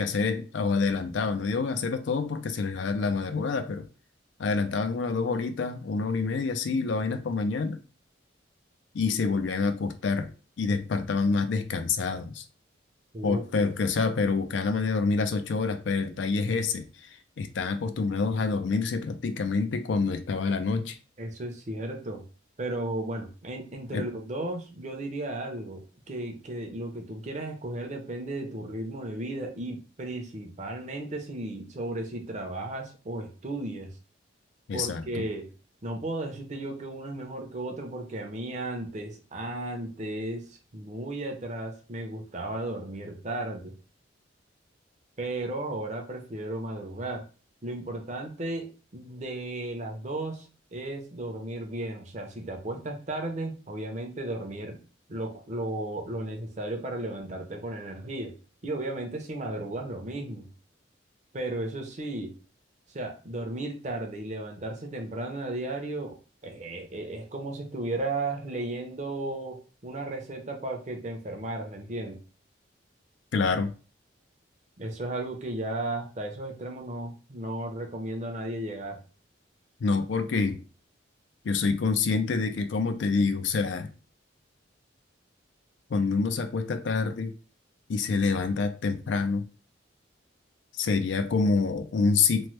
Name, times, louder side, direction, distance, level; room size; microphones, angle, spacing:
voice 1, 0.0-3.9 4.4-7.8 8.9-10.3 10.6-12.4 13.2-17.1 17.4-21.0 23.9-24.1 34.7-35.2 73.3-73.7 79.8-80.6 81.4-83.9 85.9-87.3 87.9-89.4 90.7-92.5, left 4 dB, 70° left, 0.4 m, -27 dB
voice 2, 13.1-13.7 21.2-22.2 22.6-34.0 34.7-35.5 35.8-43.8 45.2-47.2 47.6-48.7 48.9-54.8 55.1-58.4 58.6-60.5 61.3-62.3 62.9-66.2 66.4-72.2 74.8-79.0, right 2 dB, 40° right, 0.6 m, -35 dB
3.1 x 2.1 x 3.0 m
head